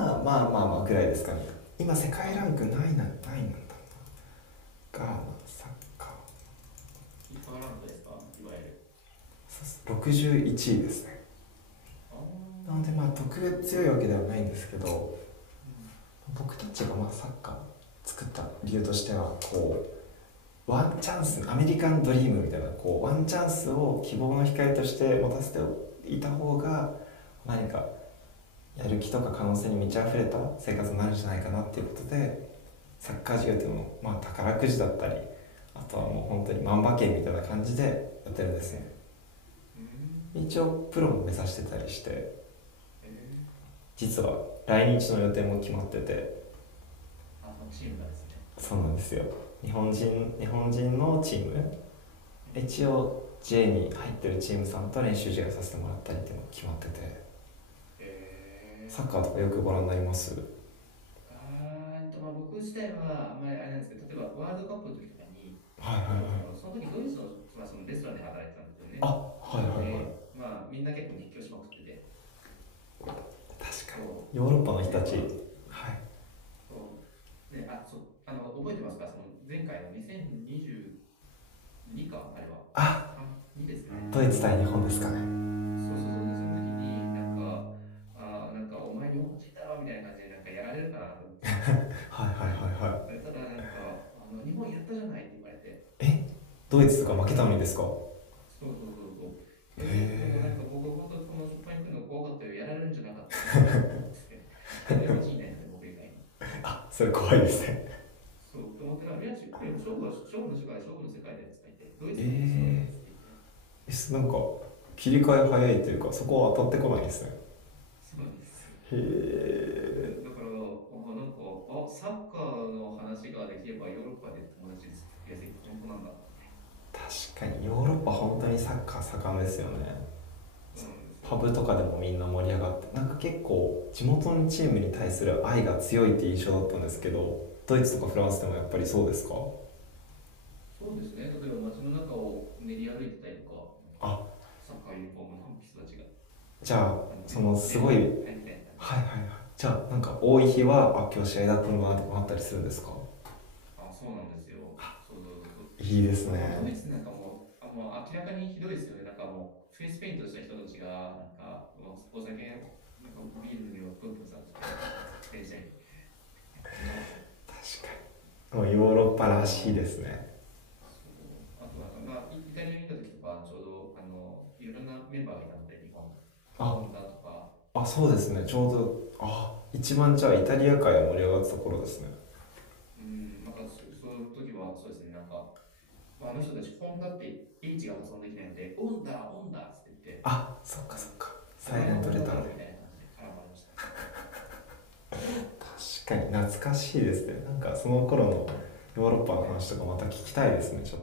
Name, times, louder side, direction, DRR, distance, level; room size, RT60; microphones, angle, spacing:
voice 1, 0.0-1.5 1.8-3.5 4.9-5.2 5.6-5.7 6.0-6.2 9.6-11.1 12.7-15.0 16.4-17.5 18.3-19.8 20.7-25.7 26.0-26.9 27.4-27.8 28.8-32.3 33.0-35.1 35.8-37.9 38.3-38.7 40.3-42.2 44.0-44.4 44.7-46.2 48.6-49.2 49.6-51.7 52.5-53.1 53.4-56.2 56.6-57.1 58.9-60.3 65.8-66.4 69.0-69.2 69.4-70.0 73.0-73.1 73.6-74.0 74.3-75.2 75.7-75.9 82.7-83.0 84.1-85.2 91.4-92.9 93.6-93.8 96.0-96.2 96.7-97.9 99.9-100.5 103.3-104.0 104.6-105.2 106.4-107.7 112.2-112.8 113.9-114.4 115.0-117.3 118.9-120.1 126.9-129.9 131.2-133.7 133.9-137.3 137.7-139.5 144.0-144.2 146.6-146.9 147.3-148.1 148.8-153.0 154.8-154.9 155.8-156.6 164.5-165.2 166.6-167.2 167.5-167.9 168.5-170.2 176.6-176.7 177.7-178.9 179.2-179.5 179.8-182.1 190.2-190.4 190.7-191.3 191.7-192.0 192.3-192.4 193.8-194.4 195.1-198.6 199.0-200.8, left 4 dB, 70° left, 2 dB, 0.9 m, -27 dB
voice 2, 2.2-2.6 7.3-8.8 12.1-13.9 15.6-15.9 18.6-18.7 27.6-27.8 31.3-31.4 33.0-33.2 36.0-36.1 38.7-38.9 39.7-40.5 43.0-43.6 47.4-48.4 52.4-52.8 58.0-59.0 61.3-65.5 66.1-69.1 69.6-72.0 73.8-74.3 74.8-75.3 76.7-77.0 77.5-81.0 81.8-82.6 83.2-84.1 85.7-91.8 92.4-95.8 96.7-97.5 98.5-106.2 107.3-107.5 108.4-112.7 113.0-113.4 118.0-118.8 119.9-126.5 130.7-131.5 140.7-144.2 144.6-146.1 147.1-149.0 153.8-155.9 156.3-162.7 163.0-164.8 165.3-166.1 166.9-167.1 168.9-169.9 170.8-176.2 176.7-177.5 182.9-185.5 186.2-190.2 190.9-191.1 191.7-193.6 199.4-199.5, equal, 20° right, -5 dB, 0.7 m, -40 dB
Bowed string instrument, 83.9-88.1, right 2 dB, 50° right, 0.8 m, -34 dB
2.8 x 2.2 x 2.4 m, 0.83 s
omnidirectional pair, 1.4 m